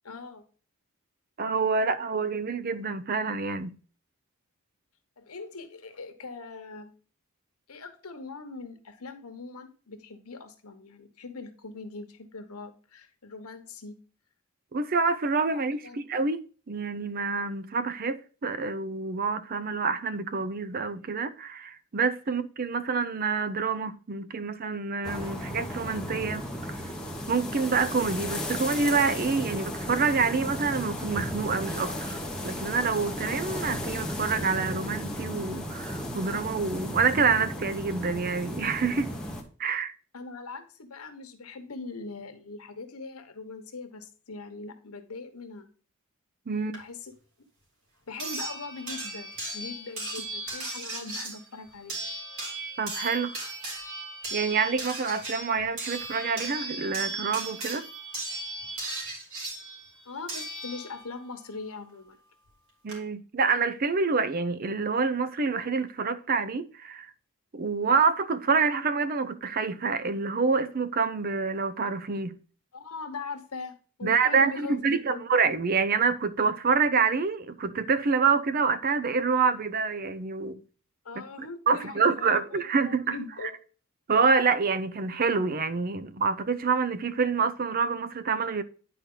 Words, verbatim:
اه. هو لا هو جميل جدا فعلا يعني. طب انتي ك ايه اكتر نوع من الافلام عموما بتحبيه اصلا؟ يعني بتحبي الكوميدي، بتحبي الرعب، الرومانسي، بصي هو في الرعب ماليش فيه الاكشن؟ قوي يعني، ما بصراحة بخاف آه، وبقعد فاهمة اللي هو احلم بكوابيس بقى وكده. بس ممكن مثلا آه، دراما، ممكن مثلا آه، حاجات رومانسية، ممكن بقى كوميدي. بس كوميدي ده بقى ايه يعني، بتفرج عليه مثلا لما اكون مخنوقة مش اكتر. لكن انا لو تمام هتلاقيني بتفرج على رومانسي و... ودراما و... وانا كده على نفسي عادي جدا يعني. انا على العكس بقى مش بحب ال- الحاجات اللي هي رومانسية بس، يعني لا بتضايق منها. مم. بحس بحب بقى الرعب جدا جدا جدا، اي حاجة رعب بحب اتفرج عليها. طب حلو. يعني عندك مثلا افلام معينة بتحبي تتفرجي عليها ال- كرعب وكده؟ اه بس مش افلام مصرية عموما. مم. لا انا الفيلم الو... يعني اللي هو المصري الوحيد اللي اتفرجت عليه، وانا اصلا كنت بتفرج عليه حرفيا بجد، انا كنت خايفة، اللي هو اسمه كامب، لو تعرفيه. اه ده عارفاه، ده ده فعلا بالنسبة بيخوف لي كان جدا. مرعب يعني، أنا كنت بتفرج عليه كنت طفلة بقى وكده وقتها، ده ايه الرعب ده يعني و... اه دي أصلا حقيقة أصلا. بيخوف جدا. فهو لا يعني كان حلو يعني، ما أعتقدش فاهمة إن في فيلم أصلا رعب مصري اتعمل غير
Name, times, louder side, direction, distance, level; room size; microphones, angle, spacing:
voice 1, 0.0-0.4 5.2-6.9 7.7-14.0 15.5-16.0 40.1-45.7 46.5-47.1 48.1-52.1 60.0-62.2 72.7-75.2 81.0-83.5, left 3 dB, 90° left, 1.1 m, -41 dB
voice 2, 1.4-3.7 14.7-26.8 27.3-39.1 39.6-39.9 46.5-46.7 52.8-53.4 54.3-57.9 62.8-67.1 67.5-72.4 74.0-80.6 81.4-83.2 84.1-88.6, right 5 dB, 40° right, 0.5 m, -27 dB
sound 1, 25.0-39.4, equal, 5° left, 0.9 m, -35 dB
sound 2, 46.7-46.8 48.2-61.2 62.5-62.6 62.9-63.0, right 2 dB, 75° right, 2.9 m, -36 dB
9.9 x 4.2 x 3.8 m
head